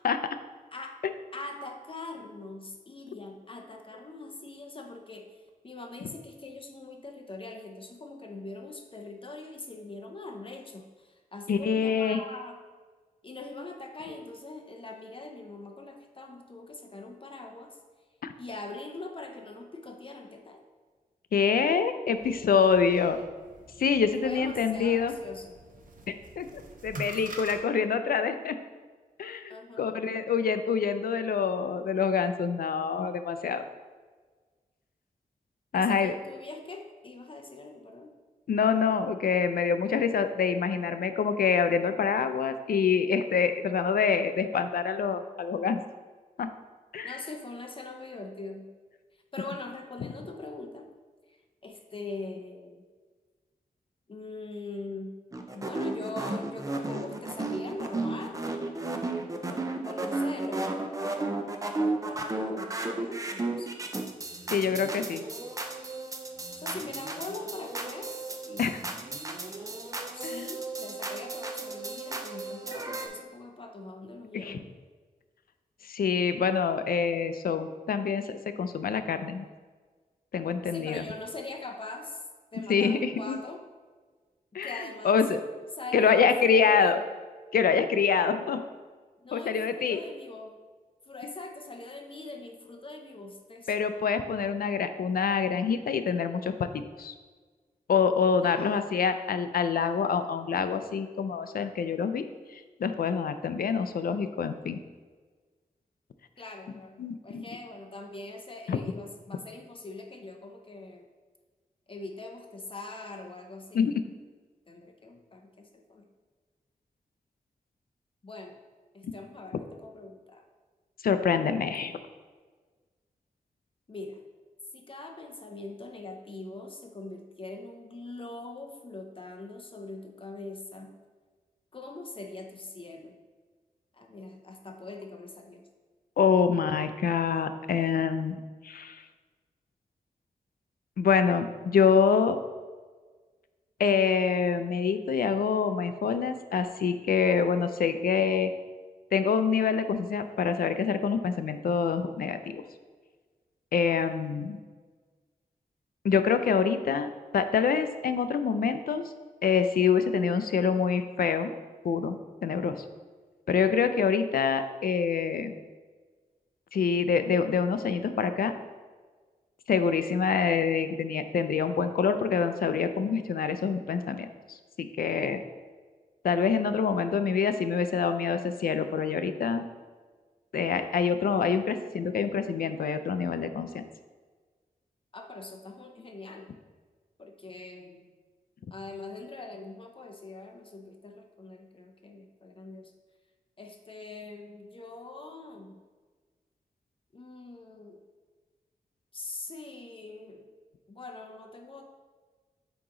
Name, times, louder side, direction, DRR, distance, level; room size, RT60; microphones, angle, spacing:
voice 1, 1.3-12.6 13.2-17.8 18.4-20.6 24.2-25.6 29.5-29.9 35.7-38.2 47.0-48.7 49.3-50.9 51.3-51.4 51.6-52.8 54.1-55.2 55.5-58.4 59.5-63.8 66.5-68.7 70.1-74.7 80.6-83.6 84.5-85.2 85.8-87.0 89.2-90.6 91.1-93.7 98.3-98.9 106.4-111.1 111.9-113.9 114.7-116.1 118.2-118.6 118.9-120.5 123.9-124.2 124.7-131.0 131.7-133.1 133.9-135.6 185.1-186.5 187.2-188.1 188.7-192.9 193.6-195.8 197.1-198.0 199.1-200.4 200.9-201.9, left 3 dB, 35° left, 3 dB, 0.6 m, -42 dB
voice 2, 11.5-12.2 18.2-18.3 21.3-23.2 23.8-25.1 26.4-26.5 26.8-28.6 29.2-33.6 35.7-36.1 38.5-45.8 46.4-46.5 46.9-47.2 64.5-65.2 68.6-68.8 70.2-70.5 74.3-74.6 75.8-79.4 80.3-81.0 82.7-83.4 84.5-85.4 85.9-87.0 87.5-88.6 89.3-90.0 93.7-97.1 97.9-102.3 102.5-104.8 107.0-107.4 108.7-108.8 113.7-113.9 121.0-121.9 136.2-138.4 138.6-139.0 141.0-142.4 143.8-148.5 149.1-152.6 153.7-154.6 156.0-157.1 157.3-159.0 159.4-161.5 161.8-162.8 163.5-165.5 166.7-168.5 169.7-175.4 176.2-179.6 180.5-183.8, left 6 dB, 85° left, 10 dB, 0.4 m, -26 dB
sound 1, 22.2-27.6, right 2 dB, 65° right, 0.8 m, -46 dB
sound 2, 55.3-73.1, right 2 dB, 20° right, 0.5 m, -34 dB
8.4 x 3.0 x 3.8 m, 1.4 s
wide cardioid pair, 125°, 15 cm